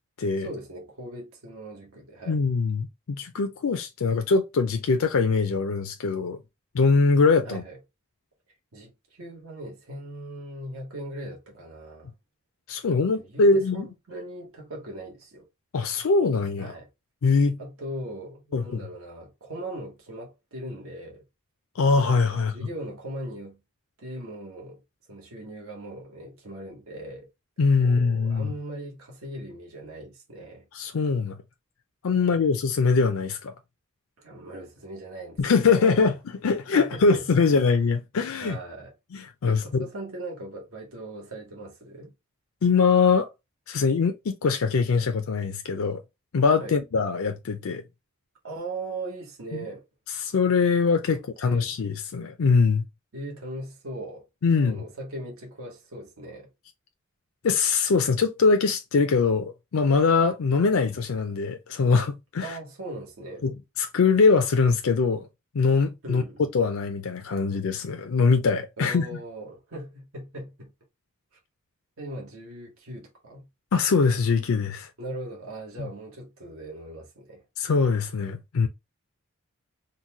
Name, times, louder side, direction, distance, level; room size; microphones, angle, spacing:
voice 1, 0.4-2.4 7.4-7.8 8.7-12.1 13.2-15.5 16.6-16.9 17.6-21.2 22.3-23.6 24.0-24.8 25.1-27.3 27.8-30.7 32.2-32.3 34.2-36.1 36.7-37.5 38.4-38.9 39.4-42.1 46.6-46.8 48.4-49.8 51.4-51.7 53.1-54.2 54.5-56.5 60.7-60.8 62.4-63.5 66.0-66.5 68.8-70.7 72.0-73.5 75.0-77.4, right 1 dB, 80° right, 1.1 m, -39 dB
voice 2, 2.3-6.4 6.7-7.6 12.7-13.9 15.7-16.7 17.2-17.6 18.5-18.8 21.8-22.5 27.6-28.5 30.7-31.4 32.0-33.5 35.4-36.1 36.4-38.6 39.1-39.6 42.6-43.3 43.7-46.0 46.3-47.8 49.5-49.6 50.2-52.8 54.4-54.8 57.4-62.5 63.4-63.5 63.8-65.3 65.5-69.1 73.7-74.9 75.8-75.9 77.6-78.7, left 4 dB, 80° left, 0.5 m, -22 dB
3.9 x 2.2 x 2.7 m
head